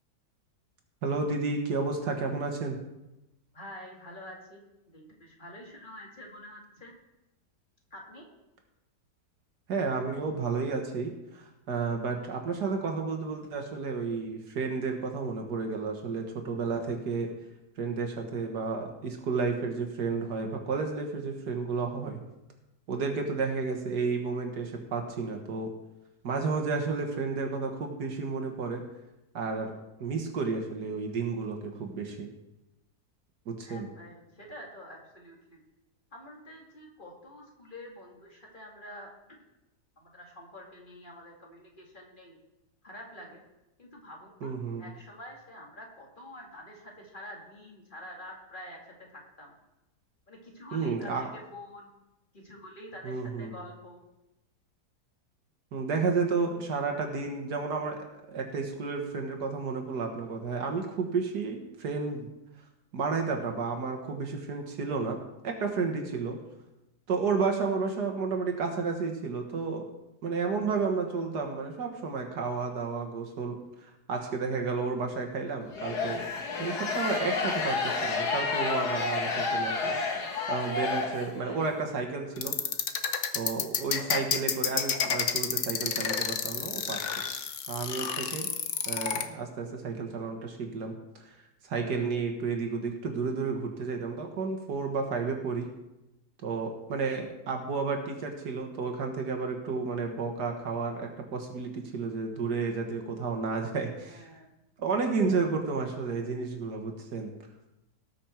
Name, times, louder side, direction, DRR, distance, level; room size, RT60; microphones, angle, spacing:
voice 1, 1.0-2.8 9.7-17.3 17.8-22.2 22.9-25.7 26.2-28.8 29.3-32.3 33.5-33.9 44.4-44.9 50.7-51.3 53.0-53.5 55.7-58.0 58.3-62.3 62.9-65.2 65.4-66.4 67.1-69.8 70.2-73.6 74.1-76.3 76.6-80.2 80.5-82.6 83.3-87.0 87.7-88.5 88.9-91.0 91.3-91.4 91.6-95.7 96.4-104.3 104.8-107.3, right 4 dB, 75° right, 3 dB, 2.0 m, -31 dB
voice 2, 3.5-4.6 4.9-6.9 7.9-8.2 33.6-35.6 36.1-39.1 40.0-42.4 42.8-43.4 43.8-44.5 44.8-49.6 50.3-51.9 52.3-54.0 104.1-104.5, left 1 dB, 30° left, -2 dB, 2.6 m, -47 dB
sound 1, 75.7-81.7, left 4 dB, 70° left, 1.9 m, -30 dB
sound 2, 82.4-89.2, left 7 dB, 55° left, 1.1 m, -29 dB
18.5 x 6.4 x 4.5 m, 0.94 s
omnidirectional pair, 1.8 m